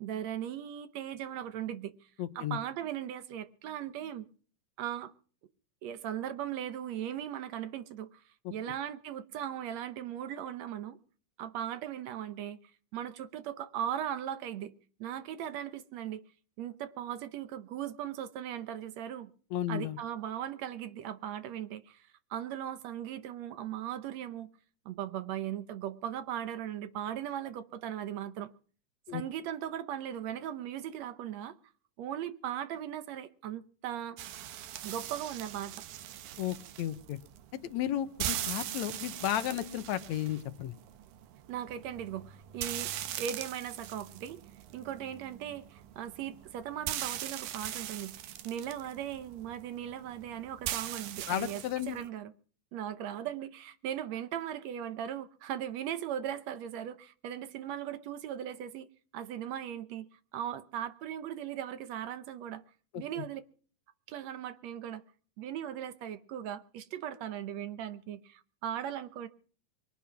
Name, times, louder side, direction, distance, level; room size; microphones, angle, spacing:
voice 1, 0.0-2.1 2.4-4.3 4.8-5.1 5.8-11.0 11.4-12.6 12.9-14.7 15.0-16.2 16.6-19.3 19.7-24.5 24.9-28.5 29.1-31.5 32.0-34.2 34.8-35.8 41.5-42.9 43.2-44.4 44.7-52.3 52.7-58.9 59.1-62.6 62.9-63.4 64.1-65.0 65.4-69.3, right 10 dB, 70° right, 1.8 m, -38 dB
voice 2, 2.2-2.6 19.5-20.0 29.1-29.2 36.4-37.2 37.6-40.7 51.3-52.0 62.9-63.2, left 12 dB, 70° left, 2.0 m, -34 dB
sound 1, 34.2-52.1, right 12 dB, 85° right, 2.8 m, -41 dB
23.5 x 10.0 x 5.9 m
omnidirectional pair, 3.8 m